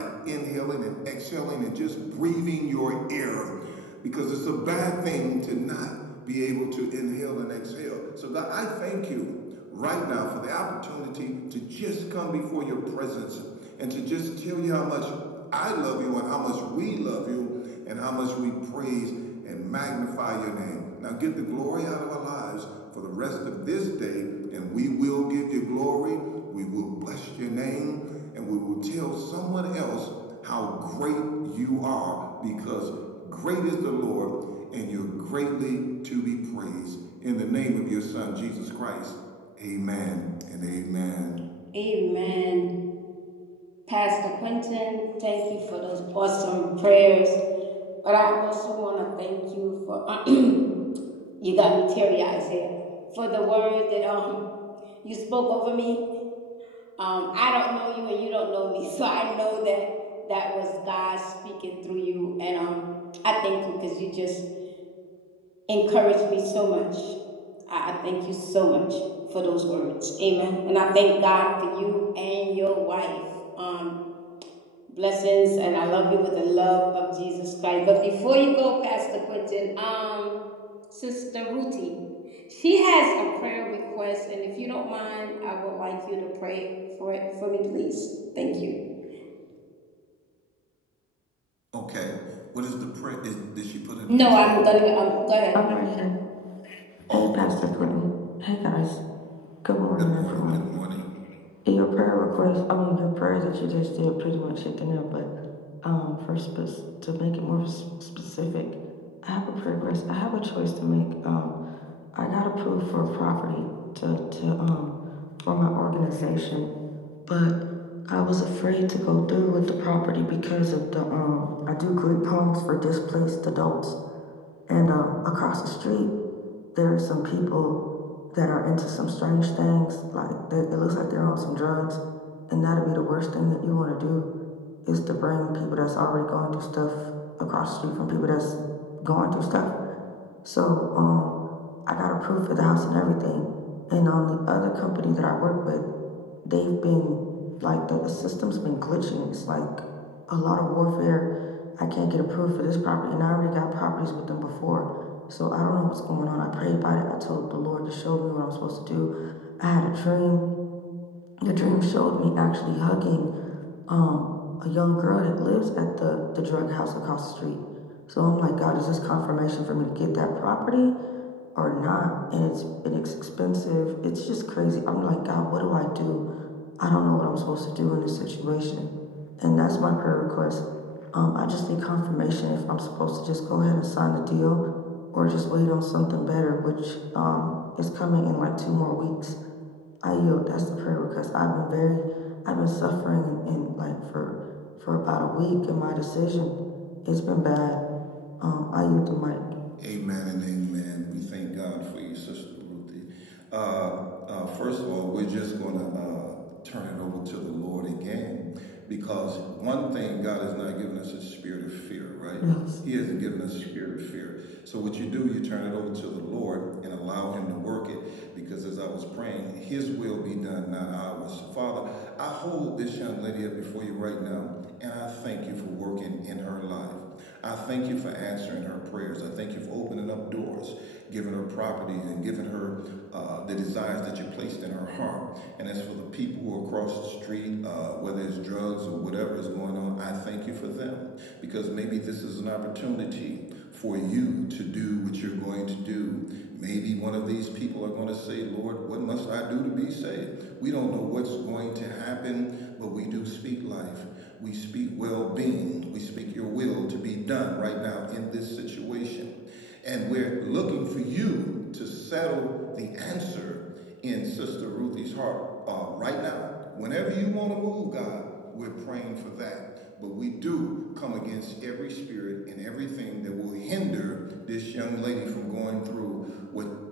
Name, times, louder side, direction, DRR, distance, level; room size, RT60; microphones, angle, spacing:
voice 1, 0.0-5.9 6.3-30.1 30.4-32.9 33.2-34.4 34.7-37.0 37.2-39.1 39.6-41.4 91.7-92.2 92.5-94.6 97.1-97.3 100.0-101.0 199.8-204.0 204.3-206.4 206.6-212.4 212.9-224.5 224.8-263.6 264.0-268.2 268.5-274.2 274.5-276.7, right 2 dB, 35° right, 1 dB, 2.2 m, -31 dB
voice 2, 41.7-42.7 43.9-47.4 48.0-50.6 51.4-52.7 53.1-54.3 55.0-56.0 57.0-59.9 60.2-62.8 63.2-64.4 65.7-67.1 67.7-69.0 69.3-73.2 73.6-73.9 75.0-80.3 81.0-81.9 82.5-86.7 87.0-88.1 88.4-88.7 94.1-95.6, right 2 dB, 20° right, -1 dB, 2.6 m, -24 dB
voice 3, 95.5-96.1 96.6-96.8 97.1-98.1 98.4-99.0 99.6-100.6 101.6-105.3 105.8-108.7 109.2-111.8 112.1-113.7 113.9-116.7 117.3-117.5 118.1-123.9 124.7-126.1 126.7-127.8 128.3-132.0 132.5-134.3 134.9-137.1 137.4-138.5 139.0-139.7 140.4-141.4 141.9-143.5 143.9-145.8 146.4-147.2 147.6-149.7 150.3-154.9 155.3-159.3 159.6-160.4 161.4-163.5 163.9-164.3 164.6-167.6 168.1-171.1 171.5-176.5 176.8-178.9 179.4-180.6 181.1-184.6 185.1-189.3 190.0-192.2 192.4-194.4 194.8-196.5 197.0-197.8 198.4-199.4 212.4-212.7, left 3 dB, 45° left, 4 dB, 1.4 m, -25 dB
13.5 x 9.3 x 3.7 m, 2.3 s
cardioid pair, 90°, 30 cm